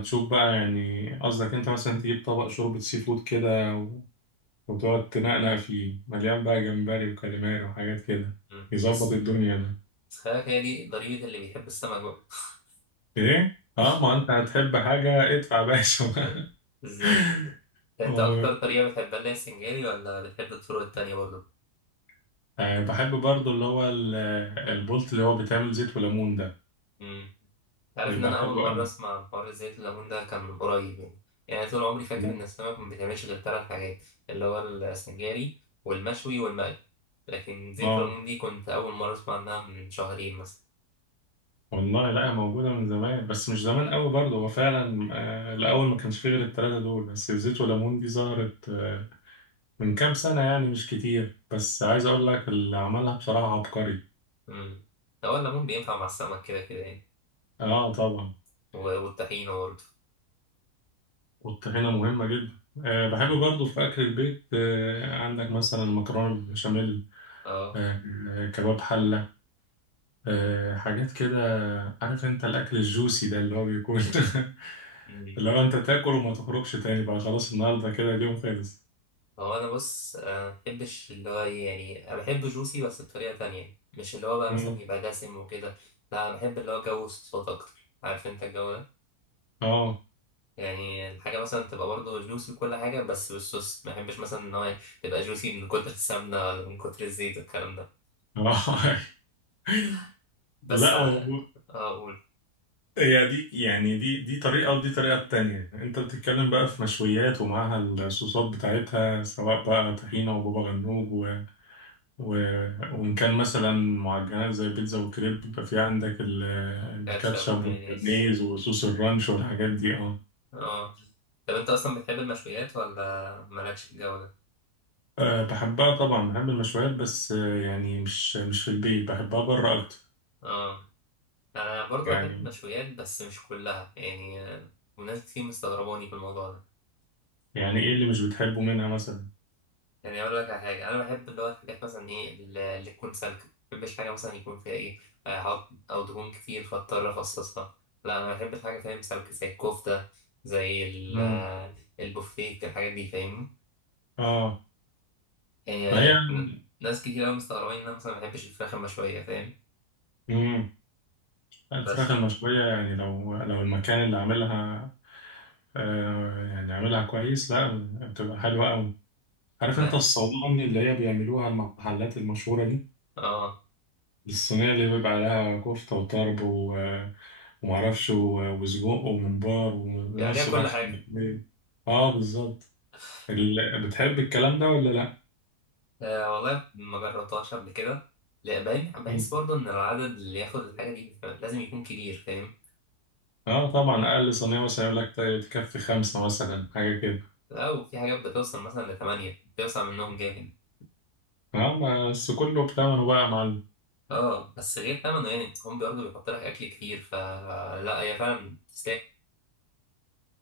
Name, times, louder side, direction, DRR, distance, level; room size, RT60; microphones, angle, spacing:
voice 1, 0.0-4.0 4.7-8.3 8.7-9.7 13.2-13.5 13.8-16.4 17.0-17.5 18.0-18.5 22.6-26.5 28.0-28.8 32.2-32.4 37.8-38.1 41.7-49.1 49.8-54.0 57.6-58.3 61.6-67.4 67.7-69.2 70.2-78.7 84.5-84.7 89.6-89.9 98.3-99.1 99.6-100.1 100.7-101.4 103.0-111.9 112.2-120.2 125.2-129.8 132.0-132.4 137.5-139.2 151.1-151.4 154.2-154.5 155.9-156.5 160.3-160.7 161.7-165.5 165.7-168.9 169.6-172.8 174.3-181.4 181.9-182.6 183.3-185.1 189.1-189.2 193.5-197.2 201.5-203.6, left 1 dB, 35° left, -1 dB, 0.8 m, -26 dB
voice 2, 8.5-9.1 10.1-12.5 13.8-13.9 16.0-16.4 16.8-17.2 18.0-21.4 27.0-27.3 28.0-31.1 31.5-35.5 35.8-36.7 37.3-40.5 54.5-54.8 55.2-57.0 58.7-59.7 63.2-63.3 67.4-67.8 75.1-75.4 79.4-87.6 88.0-88.8 90.6-97.8 99.8-100.1 100.6-101.2 101.7-102.1 117.1-118.2 120.5-121.1 121.5-124.3 130.4-130.8 131.5-134.7 135.0-136.6 140.0-143.4 143.7-145.6 145.9-147.6 148.0-150.0 150.4-151.7 152.0-153.5 155.7-156.4 156.8-159.5 161.7-162.1 169.7-170.3 173.2-173.5 180.2-180.9 182.9-183.3 186.0-188.0 188.4-192.5 197.5-199.3 199.6-200.5 204.1-208.9, left 2 dB, 60° left, 0 dB, 1.2 m, -32 dB
2.7 x 2.7 x 2.5 m, 0.27 s
omnidirectional pair, 1.7 m